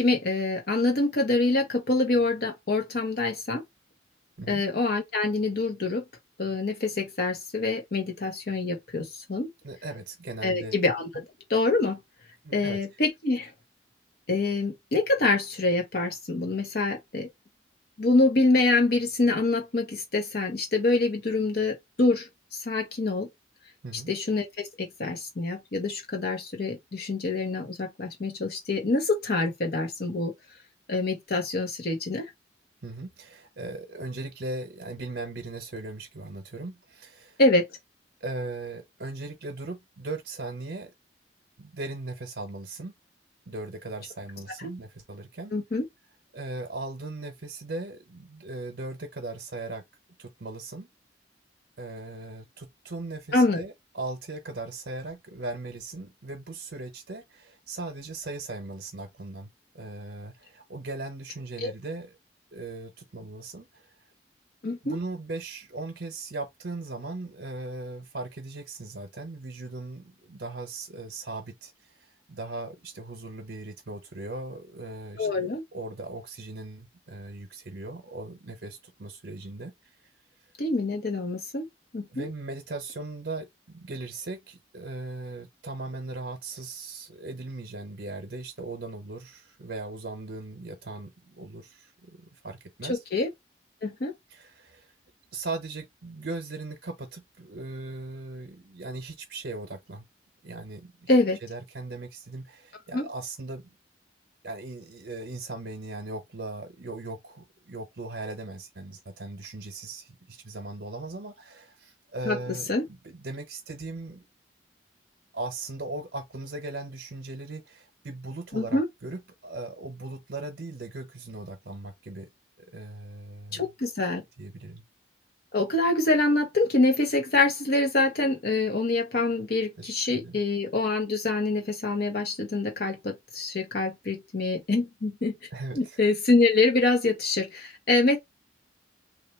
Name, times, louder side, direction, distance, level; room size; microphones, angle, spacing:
voice 1, 0.0-3.6 4.5-6.0 6.4-9.5 10.4-11.1 11.5-12.0 12.5-13.5 14.3-17.3 18.0-22.3 22.6-23.3 24.1-30.3 30.9-32.3 37.4-37.7 45.5-45.8 53.3-53.6 61.6-61.7 64.6-65.0 75.2-75.6 80.6-81.7 81.9-82.3 92.9-93.3 93.8-94.1 101.1-101.4 102.9-103.0 112.3-112.4 112.7-112.8 118.5-118.9 123.5-124.2 125.5-135.3 135.7-138.2, left 2 dB, 60° left, 0.8 m, -25 dB
voice 2, 9.6-10.8 11.1-11.2 12.4-12.8 23.8-24.1 32.8-37.4 38.2-40.9 41.6-42.9 43.5-45.5 46.3-49.8 50.2-50.9 51.8-62.1 62.5-64.0 64.8-80.0 82.1-93.0 94.3-94.9 95.3-100.1 100.4-101.1 101.4-103.8 104.4-114.2 115.3-122.3 122.7-123.7 124.4-124.8 129.8-130.4 135.5-136.0, right 2 dB, 65° right, 0.8 m, -38 dB
3.1 x 2.2 x 4.3 m
head